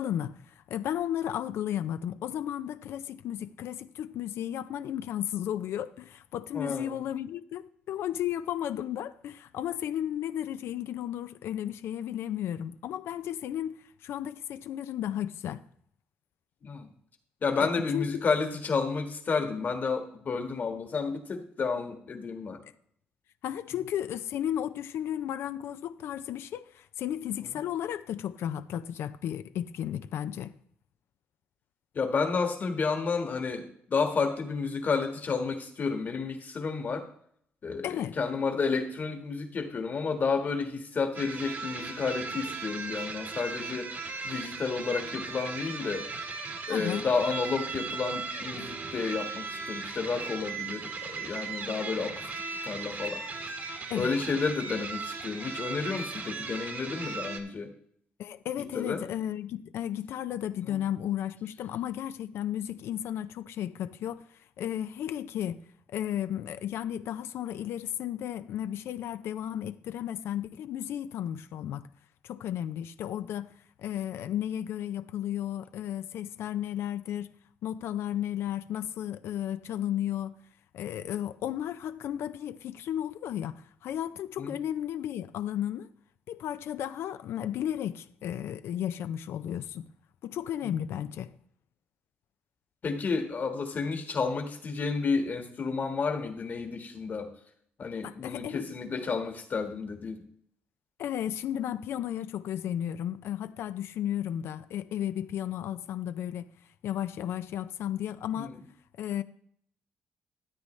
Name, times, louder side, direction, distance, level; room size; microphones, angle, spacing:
voice 1, 0.0-15.6 17.6-18.3 23.4-30.5 37.8-38.2 46.7-47.1 53.9-54.1 58.2-64.2 64.6-71.9 72.2-73.5 73.8-77.3 77.6-80.4 80.7-85.9 86.3-89.9 90.2-91.3 98.0-98.7 101.0-106.5 106.8-108.6 109.0-109.2, left 11 dB, 80° left, 0.4 m, -34 dB
voice 2, 6.5-7.0 16.6-16.9 17.4-22.6 31.9-37.1 37.6-46.1 46.7-52.3 52.6-53.2 53.9-57.7 58.6-59.0 60.7-60.8 84.4-84.5 90.7-90.8 92.8-97.3 97.8-100.2 108.3-108.6, left 4 dB, 45° left, 1.4 m, -31 dB
sound 1, 41.1-57.4, right 4 dB, 50° right, 1.4 m, -37 dB
13.0 x 8.3 x 3.1 m
cardioid pair, 95°, 4 cm